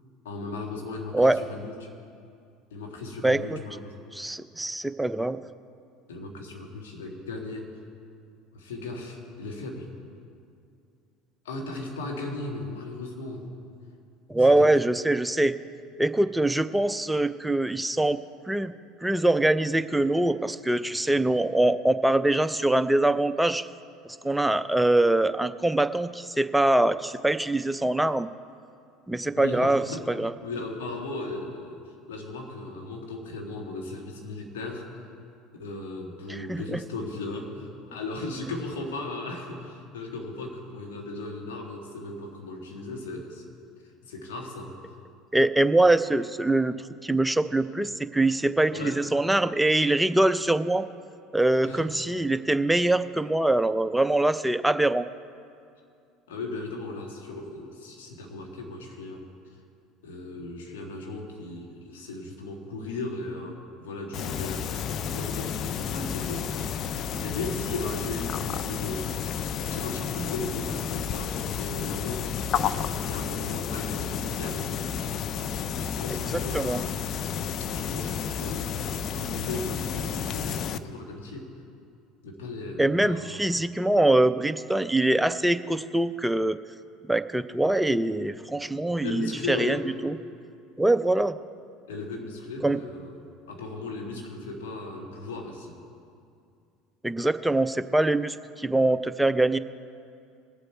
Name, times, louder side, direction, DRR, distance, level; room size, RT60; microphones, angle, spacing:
voice 1, 0.2-1.9 2.7-3.9 6.1-7.7 8.5-9.9 11.4-13.5 14.4-14.7 29.4-30.1 30.4-34.9 35.6-43.5 44.0-44.8 48.7-49.0 51.6-51.9 56.3-59.3 60.0-66.5 66.8-69.2 69.7-75.4 75.9-77.0 77.7-78.9 79.1-81.5 82.2-83.4 89.0-89.9 91.9-93.2 93.5-95.8, left 2 dB, 80° left, 1 dB, 1.9 m, -37 dB
voice 2, 3.2-3.6 4.2-5.4 14.3-15.6 16.0-18.2 18.5-18.7 19.0-23.7 24.2-28.3 29.1-29.8 30.1-30.3 36.3-36.8 45.3-46.7 47.0-50.9 51.3-55.1 76.5-76.8 82.8-86.6 87.1-89.8 90.0-90.1 90.8-91.4 92.6-92.8 97.0-99.6, right 1 dB, 5° right, 12 dB, 0.5 m, -23 dB
sound 1, 64.1-80.8, left 8 dB, 50° left, 0.5 m, -31 dB
20.5 x 7.8 x 4.6 m, 2.4 s
hypercardioid pair, 75°, 0 cm